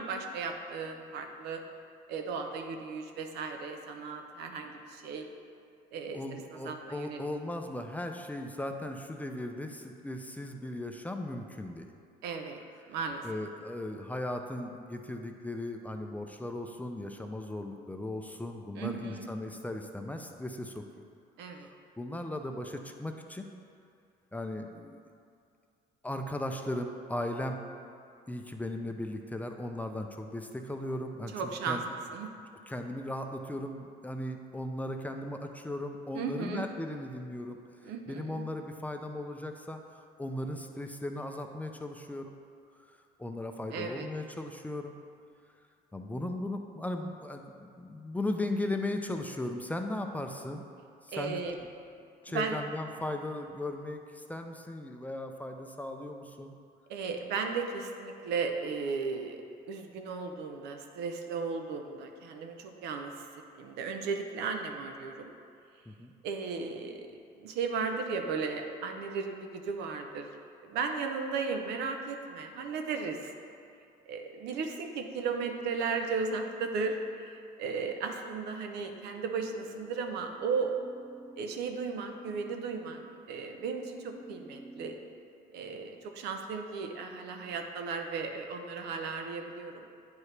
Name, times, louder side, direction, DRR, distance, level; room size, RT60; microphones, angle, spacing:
voice 1, 0.0-1.6 2.1-5.3 5.9-7.3 12.2-12.6 12.9-13.3 18.8-19.3 21.4-21.7 31.3-31.8 32.1-32.3 36.1-36.7 37.8-38.5 43.7-44.1 51.1-51.6 52.3-52.6 56.9-65.3 66.2-70.3 70.6-73.3 74.1-80.7 81.4-83.0 83.3-85.0 85.5-89.9, right 5 dB, 85° right, 5 dB, 0.7 m, -35 dB
voice 2, 6.1-11.9 13.2-20.8 21.5-21.7 22.0-23.4 24.3-25.0 26.0-27.6 28.3-31.3 31.7-31.8 32.7-37.6 38.1-39.8 40.2-42.3 43.2-44.9 45.9-50.7 51.0-51.4 52.2-56.5 65.9-66.1, left 1 dB, 10° left, 4 dB, 0.4 m, -37 dB
sound 1, 79.4-85.0, right 3 dB, 15° right, 0.9 m, -52 dB
9.5 x 4.7 x 3.3 m, 2.4 s
cardioid pair, 110°, 17 cm